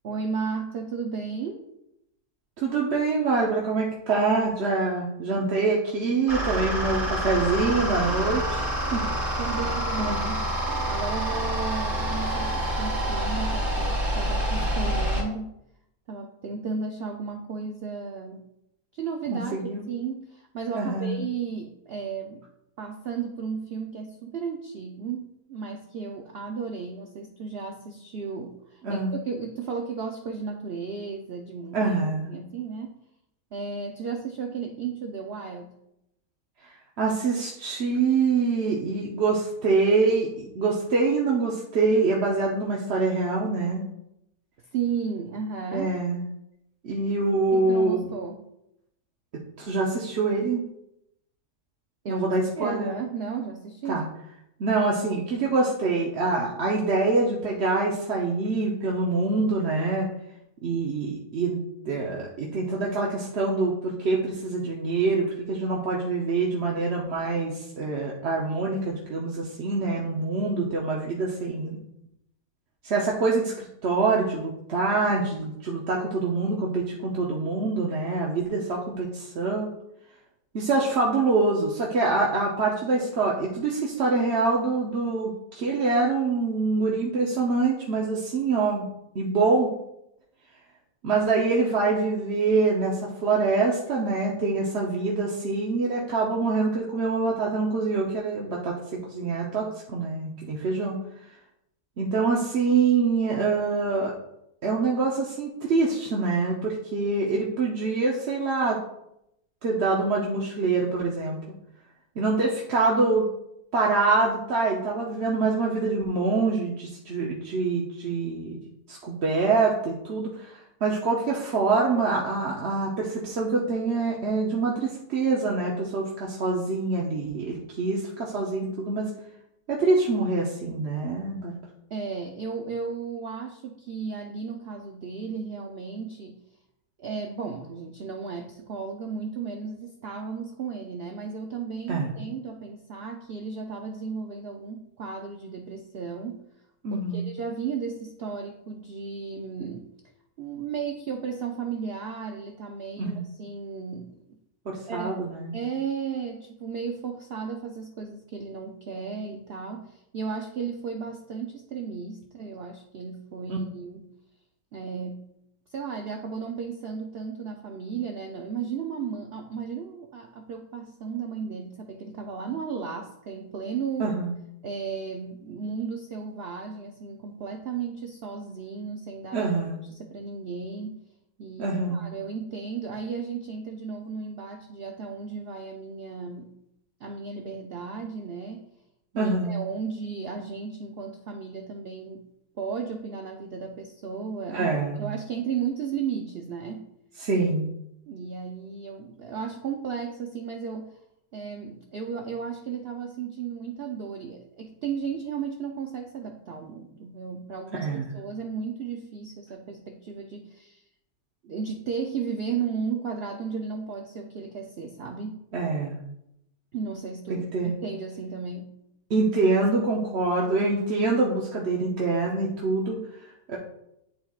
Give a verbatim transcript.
Oi, Marta, tudo bem? Tudo bem, Bárbara? Como é que tá? Já jantei aqui, tomei meu cafezinho da noite. Também. Agora eu vou começar a assistir um filme, já tô, tava aqui esperando. Tava tentando achar alguma coisa de novidade, Conseguiu? assim, mas eu Aham. acabei é, passando por um filme que é super antigo, mas que eu adorei. Não sei se tu já assistiu. É que tu, Ah, que- tu falou que gosta de coisa de natureza, de música, aham. assim, né? É, tu já assistiu aquele Into the Wild? Assisti e gostei. Gostei e não gostei. É baseado numa história real, né? Sim, aham. É. E E tu não o. gostou? Tu já assistiu ele? Eu Não já vou dar assisti, spoiler. aham. Não, já assisti. Tá. Não, assim, o que que eu gostei? A, a ideia de pegar e sair pelo mundo, né? E, e, eh, e tem toda aquela questão do por que precisa de dinheiro, por que que a gente não pode viver de maneira mais eh, harmônica, digamos assim, né? No mundo, ter uma vida sem, sem essa coisa de escritório, de lutar, de, de lutar com todo mundo, competir com todo mundo, né? A vida é só competição. Isso eu acho fabuloso. Só que a, a parte da história. E tudo isso é história real do, do que ele era um guri impressionante, mas assim, ó, e bom. Mas daí ele vai viver nessa floresta, né? Tem essa vida assim, e ele acaba morrendo porque ele comeu uma batata e não cozinhou, que era batata sem cozinhar é tóxico, né? Que nem feijão. Então, assim, ah, é um negócio assim triste, né? Porque ele podia, sei lá, ter dado uma de mochileiro, por exemplo. E não ter ficado parado, tá? Ele estava vivendo mais uma vida de monge, de, de, de- de descoberta e tudo. Mas de qualquer forma, a, a percepção que eu tenho é, é de uma tristeza, né? A pessoa ficar sozinha ali. Ele quis ficar sozinho e tudo, mas é triste morrer assim, né, Bárbara? É, eu, eu acho que ali no caso dele, realmente, é bom, a gente não é psicóloga, muito menos estávamos com ele, né? Mas eu também É. tendo a pensar que ele já estava desenvolvendo algum quadro de depressão, porque ele Uhum. já vinha desse histórico de hum, meio que opressão familiar, ele tá meio Uhum. assim. Forçado, né? É, tipo, meio forçado a fazer as coisas que ele não quer e tal. E eu acho que ele foi bastante extremista, eu acho que ele foi, Uhum. sei lá, ele acabou não pensando tanto na família, né? Não, imagina uma mãe, imagina a, a preocupação da mãe dele de saber que ele estava lá no Alasca, em pleno Aham. é, mundo selvagem, assim, completamente sozinho, sem dar Aham. notícia para ninguém. E, Aham. claro, eu entendo. Aí a gente entra de novo no embate de até onde vai a minha a minha liberdade, né? E até Aham. onde a gente, enquanto família, também pode opinar na vida da pessoa. Aí É. eu acho que entra em muitos limites, né? Sim. E aí eu, eu acho complexo, assim, mas eu, é, eu, eu acho que ele estava sentindo muita dor. E é que tem gente realmente que não consegue se adaptar ao mundo. Para algumas É. pessoas é muito difícil essa perspectiva de, de ter que viver num mundo quadrado onde ele não pode ser o que ele quer ser, sabe? É. Não sei se Tem que tu ter. entende assim também. Entendo, concordo. Eu entendo a busca dele interna e tudo.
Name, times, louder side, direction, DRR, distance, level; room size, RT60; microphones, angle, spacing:
voice 1, 0.0-1.7 9.4-10.5 10.9-15.5 16.1-18.5 18.9-22.4 22.8-31.8 32.3-33.0 33.5-35.8 44.7-45.9 47.5-48.4 52.0-52.3 52.6-54.0 131.9-136.4 137.0-146.4 146.9-149.9 150.4-154.2 154.7-155.1 155.5-164.1 164.7-165.3 165.7-174.1 174.6-179.5 179.9-181.0 181.4-186.5 187.0-188.7 189.1-192.3 192.6-194.7 195.0-196.9 198.1-201.0 201.3-207.9 208.1-210.8 211.4-215.5 216.7-217.5 217.8-218.8, right 6 dB, 65° right, 4 dB, 0.6 m, -34 dB
voice 2, 2.6-9.0 10.0-10.2 19.3-19.8 20.7-21.2 28.8-29.1 31.7-32.3 37.0-43.8 45.7-46.2 46.8-48.1 49.6-50.6 52.1-52.9 53.9-54.1 54.6-60.1 60.6-71.8 72.8-79.7 80.5-88.9 89.1-89.7 91.0-101.0 102.0-104.1 104.6-108.8 109.6-111.4 112.2-113.3 113.7-118.6 118.9-129.1 129.7-131.5 141.9-142.1 146.8-147.3 153.0-153.2 154.7-155.6 163.5-163.6 174.0-174.3 179.3-179.8 181.6-182.1 189.2-189.6 194.5-195.0 197.2-197.7 207.7-208.1 215.5-216.0 217.3-217.7 219.1-223.0 223.5-223.6, right 3 dB, 50° right, -2 dB, 0.9 m, -25 dB
sound 1, 6.3-15.2, equal, 15° right, 2.5 m, -27 dB
10.5 x 4.3 x 2.4 m, 0.81 s
omnidirectional pair, 1.6 m